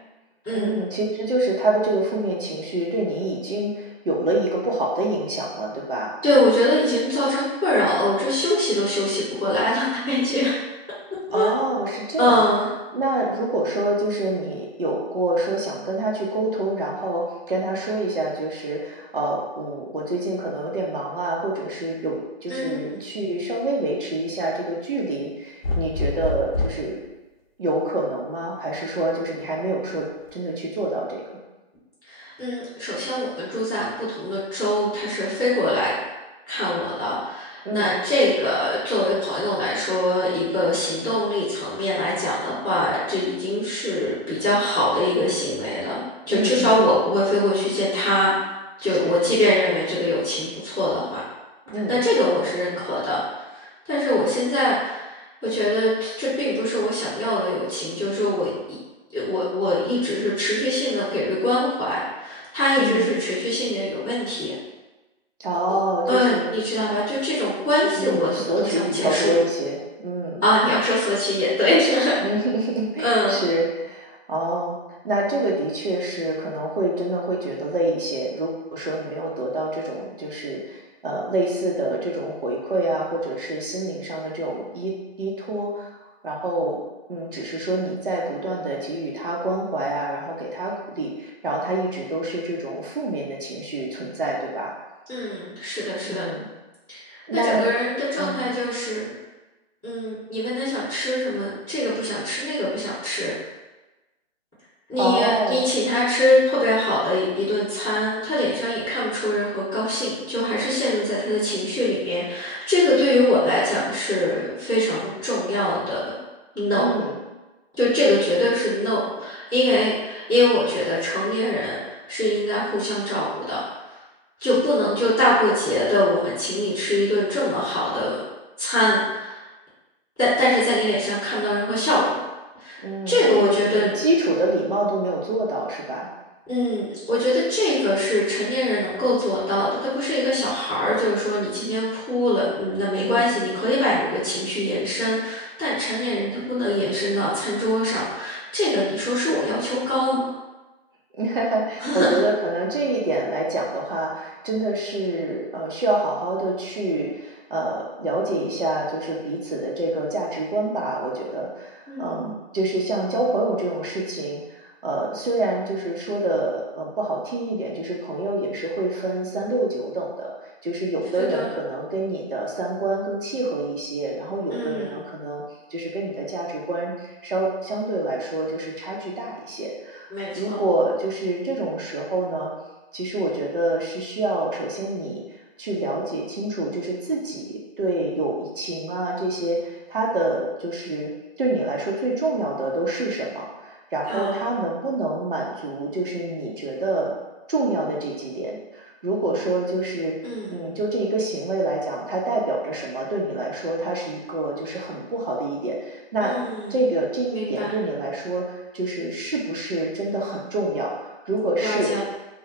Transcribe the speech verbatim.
嗯，其实就是他的这个负面情绪对你已经有了一个不好的影响了，对吧？对，我觉得已经造成困扰了，我这休息都休息不过来了，感觉。哦，是这样。嗯。那如果说就是你有过说想跟他去沟通，然后跟他说一下，就是，呃，我我最近可能有点忙啊，或者是有就嗯。是去稍微维持一下这个距离，你觉得就是有可能吗？还是说就是你还没有说真的去做到这个？嗯，首先我们住在不同的州，他是飞过来看我的。那嗯。这个作为朋友来说，一个行动力层面来讲的话，这已经是比较好的一个行为了。就至少嗯嗯。我不会飞过去见他，就我是。即便认为这个友情不错的话，那嗯。这个我是认可的。但是我现在我觉得这并不是我想要的友情，就是说我一我我一直是持续性地给予关怀，他一直嗯。是持续性地有问题。哦，就嗯，是你知道吗？就这种关系嗯，我怎么索都取比较想结束。多一些，嗯。啊，你要说索取也对，是。嗯。是。哦，那这个的确是可能会真的会觉得累一些，如果说你没有得到这种就是，呃，类似的这种回馈啊，或者是心灵上的这种依依托，然后，嗯，只是说你在不断地给予他关怀啊，然后给他鼓励，然后他一直都是这种负面的情绪存在，对吧？嗯，是的是的。嗯。他整那个人的状态嗯。就是，嗯，你问他想吃什么，这个不想吃，那个不想吃。你你哦。请他吃特别好的一顿餐，他脸上也看不出任何高兴，就还是陷入在他的情绪里面。这个对于我来讲是非常重要的 no，嗯。就这个绝对是 no。因为因为我觉得成年人是应该互相照顾的，就不能就大过节的，我们请你吃一顿这么好的餐，但但是在你脸上看不到任何笑容。嗯，这个我觉得就是基础的礼貌都没有做到，是吧？嗯，我觉得这个是成年人能够做到的，他不是一个小孩儿，就是说你今天哭了，嗯，那没关系，你可以把你的情绪延伸，但成年人他不能延伸到餐桌上，这个你说是我要求高吗？我觉得可能这一点来讲的话，真的是，呃，需要好好地去，呃，了解一下就是彼此的这个价值观吧，我觉得。嗯，嗯。就是像交朋友这种事情，呃，虽然就是说得，呃，不好听一点，就是朋友也是会分三六九等的。就是有的人可是的。能跟你的三观更契合一些，然后有的人呢，嗯。可能就是跟你的价值观稍相对来说就是差距大一些。如没错。果就是这种时候呢，其实我觉得是需要首先你去了解清楚，就是自己对友情啊这些，它的就是对你来说最重要的都是什么，然后它啊。能不能满足就是你觉得重要的这几点。如果说就是，嗯。嗯，就这一个行为来讲，它代表着什么，对你来说它是一个就是很不好的一点，那嗯，这个这一明白。点对你来说就是是不是真的很重要。如如果是，了解了。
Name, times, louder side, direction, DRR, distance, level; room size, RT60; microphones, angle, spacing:
voice 1, 0.5-6.1 11.3-12.5 12.9-27.0 27.6-31.2 37.6-37.9 46.3-46.8 48.9-49.2 51.7-52.0 62.8-63.1 65.4-66.5 67.9-70.4 72.2-74.8 75.0-85.9 86.2-86.8 87.1-94.7 96.0-96.5 97.3-97.7 98.2-98.4 105.0-105.6 116.7-117.2 132.8-136.1 143.0-143.3 151.2-170.3 170.6-175.4 175.7-182.5 182.9-185.2 185.6-191.1 191.4-197.1 197.5-200.2 200.5-206.4 206.7-212.0, right 2 dB, 55° right, -1 dB, 0.6 m, -26 dB
voice 2, 6.2-10.6 11.3-11.5 12.2-12.7 22.5-22.8 32.1-35.9 36.5-46.0 46.2-48.5 48.8-51.2 51.9-53.2 53.5-58.8 59.1-64.5 66.1-69.3 70.4-72.2 73.0-73.4 95.1-96.3 96.9-99.1 99.8-103.3 104.9-116.1 116.5-116.9 117.8-123.6 123.9-124.0 124.4-128.2 128.6-129.4 130.2-132.0 132.6-133.9 136.5-150.3 151.8-152.2 161.9-162.3 171.3-171.5 174.5-174.9 180.1-180.6 194.0-194.5 200.2-200.6 206.2-206.7 207.3-207.7 211.6-212.0, left 1 dB, 5° right, -28 dB, 0.6 m, -23 dB
sound 1, 25.6-26.9 28.5-29.1, left 3 dB, 60° left, 0.6 m, -26 dB
2.2 x 2.0 x 2.8 m, 1.1 s
figure-of-eight pair, 165°, 33 cm